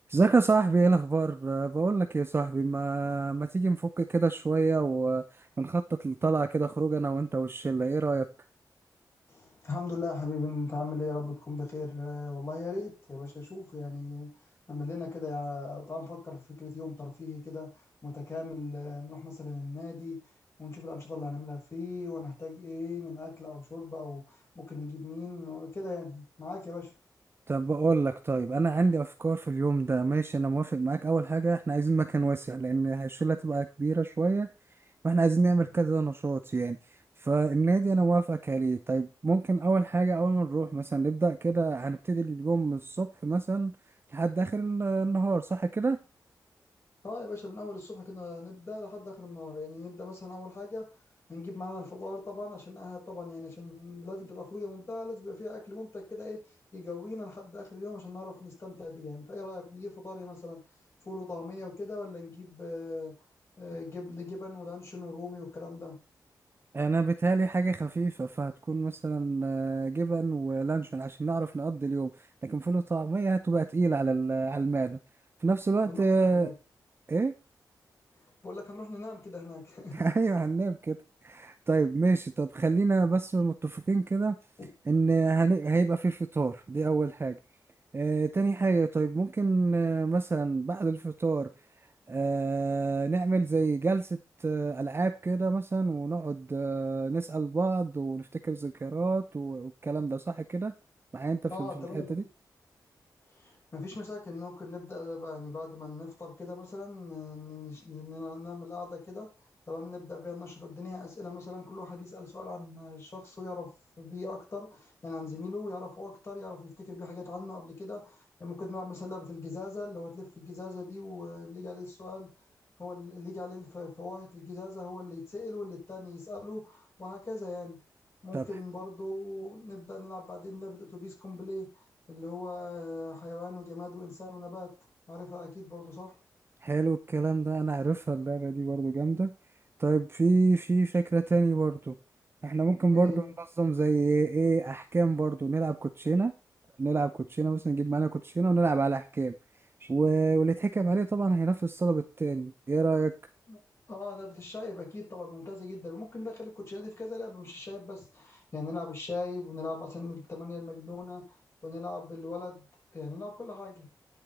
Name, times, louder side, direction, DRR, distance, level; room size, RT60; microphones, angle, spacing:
voice 1, 0.1-8.3 27.5-34.5 35.0-36.8 37.2-43.7 44.1-46.0 66.7-75.0 75.4-76.5 77.1-77.3 79.9-81.0 81.2-84.4 84.9-87.4 87.9-91.5 92.1-100.7 101.1-101.7 101.9-102.2 128.3-128.4 136.6-139.3 139.8-141.9 142.4-146.3 146.8-149.3 149.8-153.1, right 3 dB, 35° right, 9 dB, 0.6 m, -27 dB
voice 2, 9.3-14.3 14.7-17.7 18.0-20.2 20.6-26.9 47.0-50.9 51.3-56.5 56.7-60.6 61.0-63.1 63.6-66.0 75.9-76.5 78.4-80.0 84.6-84.7 101.5-102.3 103.3-109.3 109.7-122.3 122.8-127.8 128.2-134.8 135.1-136.2 142.9-143.3 153.5-153.6 153.9-161.4 161.6-162.6 162.9-163.9, left 3 dB, 40° left, -2 dB, 6.3 m, -40 dB
10.5 x 6.7 x 4.2 m, 0.32 s
cardioid pair, 75°, 7 cm